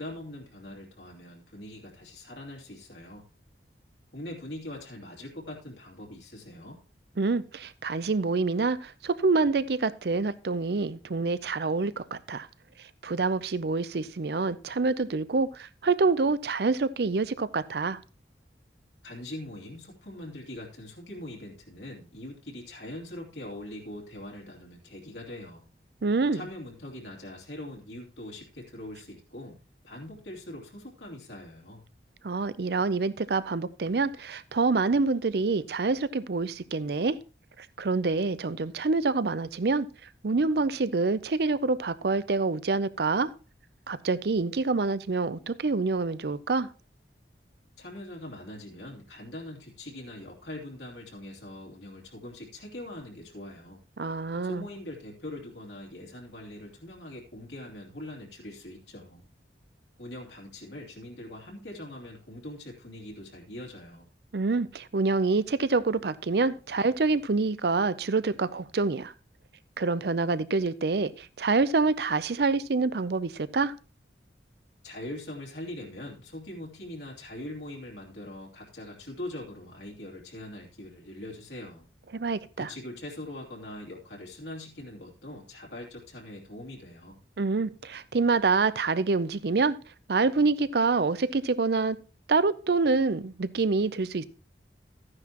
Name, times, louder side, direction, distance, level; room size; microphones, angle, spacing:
voice 1, 0.0-3.3 4.1-6.8 19.0-25.7 26.3-29.6 29.8-31.8 47.8-53.8 54.4-59.2 60.0-64.1 74.8-81.9 82.6-87.2, left 1 dB, 80° left, 2.8 m, -42 dB
voice 2, 7.2-12.5 13.0-18.0 26.0-26.4 32.2-37.2 37.6-39.9 40.2-43.3 43.9-46.7 54.0-54.7 64.3-69.1 69.8-73.7 82.1-82.7 87.4-89.8 90.1-92.0 92.3-94.2, right 4 dB, 65° right, 0.5 m, -26 dB
13.0 x 9.7 x 2.9 m
head